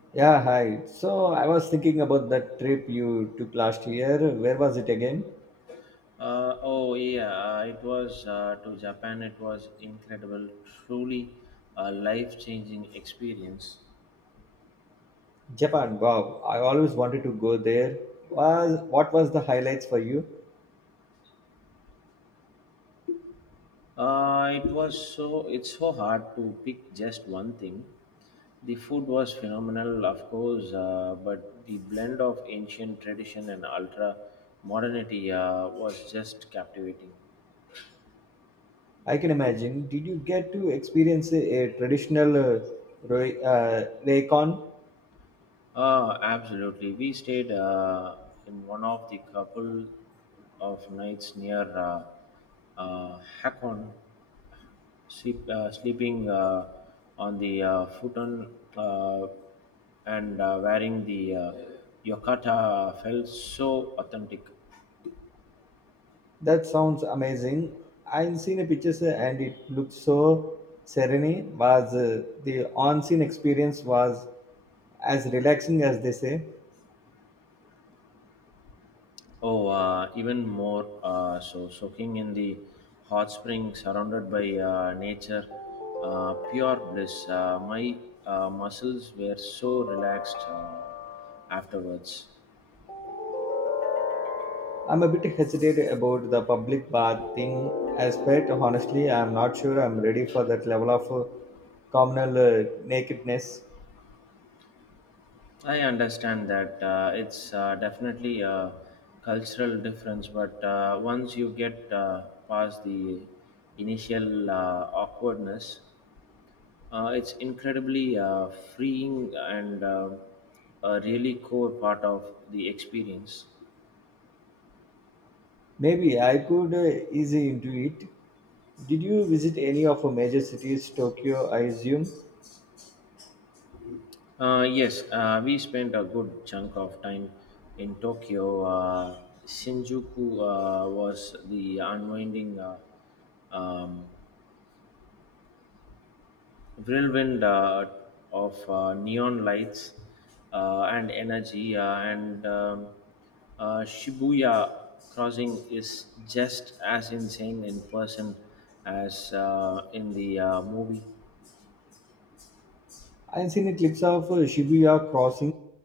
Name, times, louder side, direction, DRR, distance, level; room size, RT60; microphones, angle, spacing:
voice 1, 0.1-5.2 15.6-18.0 18.3-20.3 39.1-42.7 43.0-44.6 66.4-67.7 68.1-70.4 71.0-74.2 75.0-76.4 94.9-101.3 101.9-103.6 125.8-128.1 128.8-132.1 163.3-165.5, left 2 dB, ahead, 8 dB, 1.1 m, -24 dB
voice 2, 6.2-10.5 10.9-11.3 11.8-12.9 13.2-13.7 23.1-23.2 24.0-27.8 28.6-31.4 31.7-34.1 34.6-37.1 37.7-37.8 39.2-39.5 45.8-48.1 48.5-49.0 49.3-49.9 50.6-52.0 52.8-53.9 55.1-56.6 57.2-58.5 58.8-59.3 60.1-61.8 62.0-64.3 79.4-82.6 83.1-85.4 86.0-88.0 88.3-90.9 91.5-92.2 100.3-100.4 105.6-108.7 109.2-113.2 113.8-115.7 116.9-118.5 118.8-120.2 120.8-122.2 122.5-123.4 133.8-134.0 134.4-137.3 137.8-139.2 139.5-142.8 143.5-144.1 146.9-147.9 148.3-149.9 150.5-152.9 153.6-154.7 155.2-156.0 156.3-158.3 158.9-161.0, left 6 dB, 85° left, 8 dB, 2.0 m, -29 dB
sound 1, 85.5-88.0 89.7-91.5 92.9-95.6 96.9-101.5, left 4 dB, 65° left, 2.3 m, -33 dB
29.0 x 19.5 x 7.7 m, 0.86 s
omnidirectional pair, 1.5 m